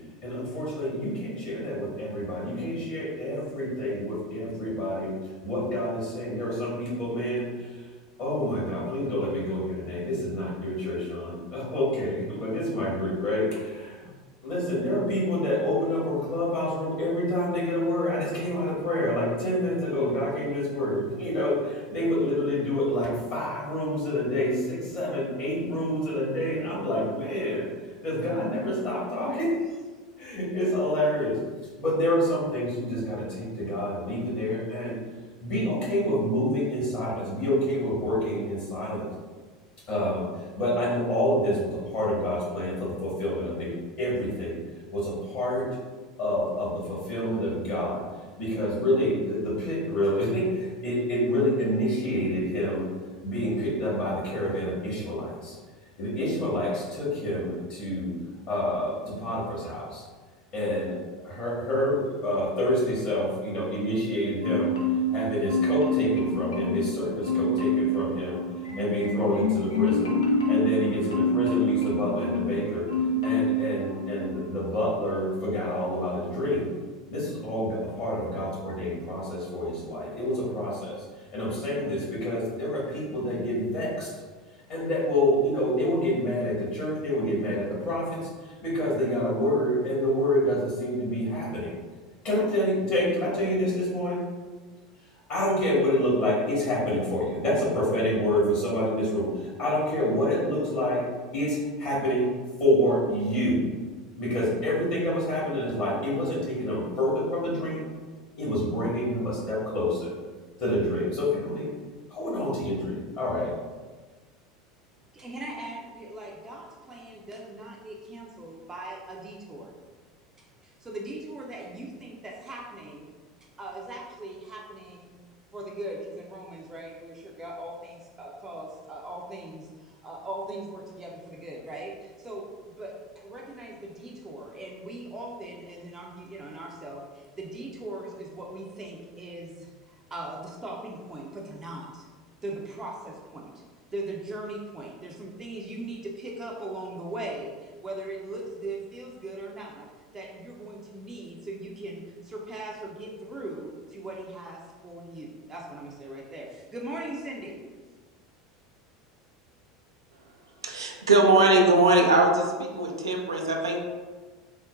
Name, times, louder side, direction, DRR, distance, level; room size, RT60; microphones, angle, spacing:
voice 1, 0.2-5.1 5.4-7.8 8.2-14.1 14.4-27.6 28.0-29.5 30.2-31.4 31.8-34.9 35.4-39.1 39.9-40.2 40.5-44.6 44.9-45.7 46.2-48.0 48.4-52.9 53.2-55.6 56.0-58.1 58.5-60.0 60.5-61.0 61.2-64.7 65.1-70.1 70.5-72.9 73.2-76.7 77.1-81.0 81.3-84.1 84.7-91.7 92.2-94.2 95.3-101.0 101.3-102.3 102.6-103.6 104.2-107.9 108.4-110.1 110.6-111.7 112.1-113.5, left 1 dB, 45° left, -6 dB, 1.5 m, -27 dB
Marimba xylophone, 64.4-65.2 65.5-66.9 67.2-68.0 68.4-72.5 72.9-73.6 74.0-74.2, left 1 dB, 80° left, 0.4 m, -26 dB
voice 2, 115.1-119.7 120.6-123.1 123.6-125.1 125.5-132.5 132.8-142.0 142.4-143.5 143.9-149.9 150.1-157.6, right 1 dB, 20° right, -2 dB, 0.5 m, -39 dB
voice 3, 160.6-163.8, right 2 dB, 80° right, 2 dB, 0.3 m, -21 dB
3.8 x 2.1 x 2.5 m, 1.4 s
figure-of-eight pair, 75°, 2 cm